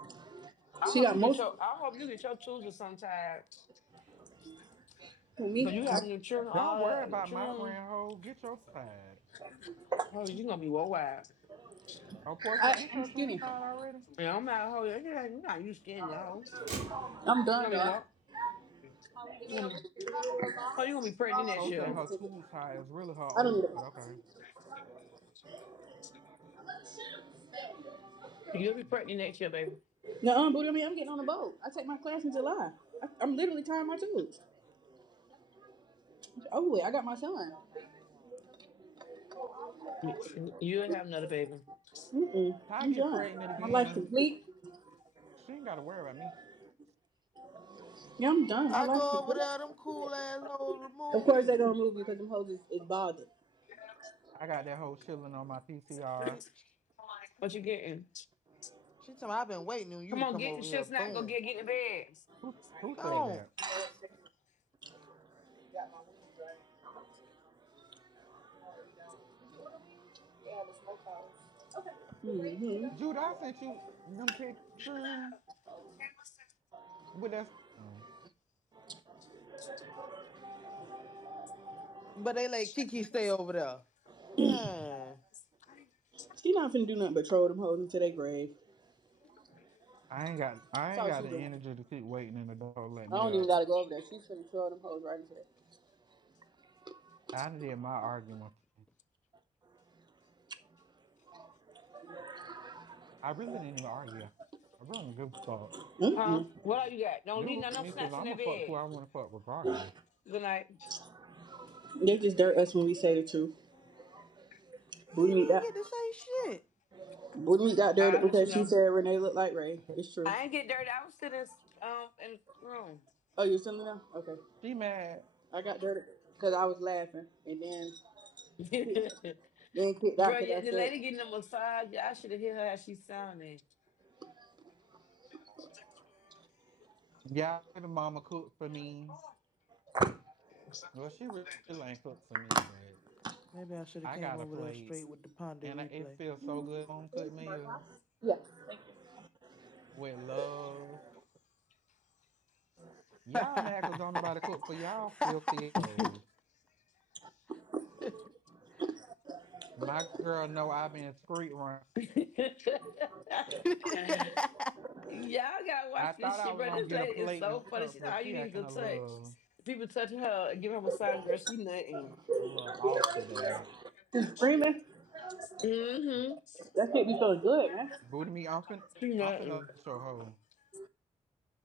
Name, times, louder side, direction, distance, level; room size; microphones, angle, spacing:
voice 1, 0.0-1.4 4.1-4.7 5.0-6.0 9.4-10.2 11.6-13.5 16.0-18.0 18.3-18.8 19.2-20.8 21.3-22.2 22.7-22.8 23.3-25.1 25.4-28.6 30.0-34.4 35.6-35.7 36.3-40.6 41.9-45.6 46.2-46.7 47.4-49.0 49.3-49.5 50.0-50.1 50.7-50.8 51.1-53.3 54.0-54.4 58.7-58.8 62.7-63.2 63.6-63.9 64.8-65.3 65.6-67.3 67.8-67.9 68.2-71.3 71.6-73.0 73.8-74.4 75.7-76.0 76.7-77.2 78.0-78.3 78.8-82.3 84.2-84.7 86.1-88.5 91.0-91.4 93.1-95.4 96.8-97.0 101.3-101.5 101.9-103.6 104.1-104.2 104.9-105.1 105.3-106.4 107.9-108.1 109.6-109.9 110.8-113.5 114.0-115.6 117.0-120.3 123.4-124.4 125.5-128.5 128.9-129.0 129.7-130.9 134.2-134.5 135.6-135.7 139.9-140.1 142.3-142.6 143.2-143.4 145.0-145.1 146.4-146.7 147.1-148.0 148.2-150.5 150.9-151.1 152.8-152.9 157.5-158.2 158.8-160.1 163.5-163.6 165.2-165.3 170.8-171.4 171.9-175.6 176.7-178.0 179.9-180.1 180.7-180.9, right 4 dB, 35° right, 0.9 m, -34 dB
voice 2, 0.8-3.7 5.6-7.8 9.3-9.7 10.1-11.3 11.9-12.1 14.2-16.6 17.6-18.0 19.4-19.8 20.8-22.0 24.4-24.5 26.0-26.1 28.5-29.8 40.0-41.6 41.9-42.1 53.8-54.0 56.2-56.3 57.0-58.2 60.1-62.1 74.8-75.3 76.0-76.1 79.6-79.7 82.6-82.7 84.9-85.1 85.7-85.9 106.2-108.7 110.3-111.0 118.0-118.7 120.2-121.5 121.8-123.0 128.6-129.3 129.8-129.9 130.2-133.6 135.6-135.8 139.1-139.3 140.6-140.9 141.5-141.8 155.8-156.1 162.0-163.6 163.9-164.3 165.1-169.0 169.7-172.1 175.2-176.7 178.5-178.6 179.0-179.7, left 10 dB, 80° left, 0.5 m, -37 dB
Motor vehicle (road), 3.9-19.7, right 3 dB, 80° right, 2.4 m, -55 dB
voice 3, 6.5-9.2 12.3-14.0 21.6-24.2 42.7-44.1 45.4-46.3 54.4-56.4 62.4-62.5 62.8-63.5 72.9-73.8 74.0-74.5 74.8-75.4 77.1-77.5 77.8-78.0 90.1-93.4 97.3-98.5 103.2-104.3 104.8-105.7 107.4-109.9 119.9-120.0 124.6-125.2 135.5-135.6 137.2-139.2 140.9-142.6 144.0-144.9 145.6-147.8 149.9-151.0 153.3-156.2 159.8-161.8 166.0-169.3 172.4-173.7 178.1-178.8 179.2-180.4, right 8 dB, 60° right, 0.4 m, -40 dB
voice 4, 48.7-51.3 56.2-56.4 59.0-61.3 63.0-63.4 82.2-83.8 84.3-85.2 115.1-116.6 143.5-146.2 153.3-153.9 154.7-155.3 156.0-156.1 158.0-158.1 163.6-164.7, left 1 dB, 10° left, 0.7 m, -37 dB
7.1 x 5.7 x 5.6 m
cardioid pair, 95°, 12 cm